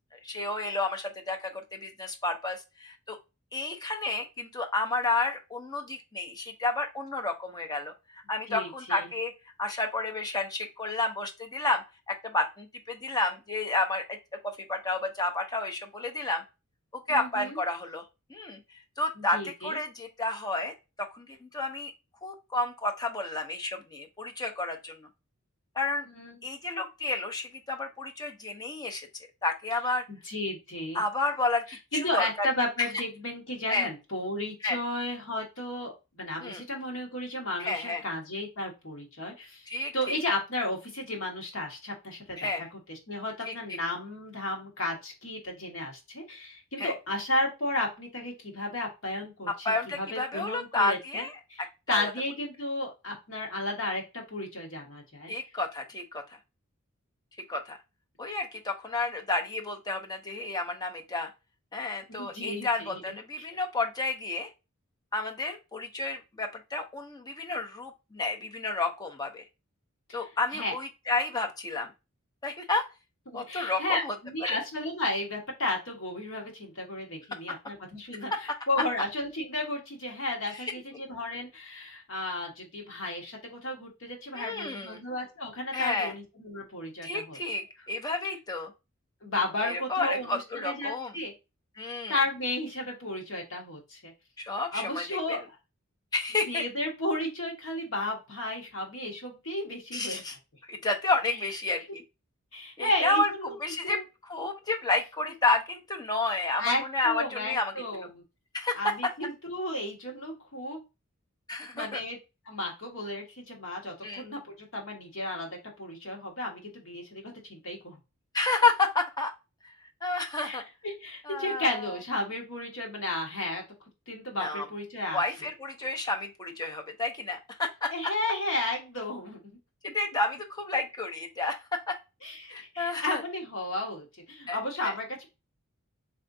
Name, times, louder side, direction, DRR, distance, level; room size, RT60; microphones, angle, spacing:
voice 1, 0.1-3.2 3.5-9.3 9.6-14.2 14.4-16.4 17.1-18.0 18.3-18.6 19.0-21.9 22.2-25.1 25.8-26.1 26.4-29.1 29.4-30.0 30.9-31.6 31.9-32.5 33.7-33.9 34.6-34.8 36.4-36.6 37.6-38.0 39.7-40.2 42.4-42.6 43.4-43.8 46.8-46.9 49.5-51.4 51.9-52.1 55.3-56.2 57.5-57.8 58.2-61.3 61.7-64.5 65.1-69.4 70.1-71.9 72.4-72.8 73.3-74.1 74.4-74.6 80.5-80.6 84.3-85.0 85.7-86.1 87.0-88.7 89.6-91.1 91.8-92.2 94.4-95.4 96.1-96.6 99.9-100.4 100.7-102.0 102.8-108.1 108.5-108.9 111.5-112.0 114.0-114.2 118.3-119.3 119.6-119.7 120.0-120.6 121.3-121.9 124.4-124.7 125.1-127.9 129.9-132.0 132.5-133.2 134.5-134.6 134.8-134.9, left 2 dB, 20° left, 3 dB, 0.6 m, -31 dB
voice 2, 8.5-9.1 17.1-17.6 19.1-19.8 26.1-26.4 30.1-31.0 31.9-39.7 39.9-42.5 42.9-51.6 51.9-55.3 62.1-63.5 70.1-70.3 70.5-70.7 73.3-87.4 89.2-91.3 92.1-94.1 94.7-95.6 96.5-100.2 101.3-101.4 102.5-103.5 103.8-104.0 106.3-108.2 108.7-110.8 111.7-112.2 112.5-117.2 117.5-118.0 120.4-123.6 124.1-125.2 127.9-129.4 132.2-135.3, left 2 dB, 70° left, 0 dB, 1.4 m, -33 dB
3.6 x 3.4 x 2.6 m, 0.26 s
head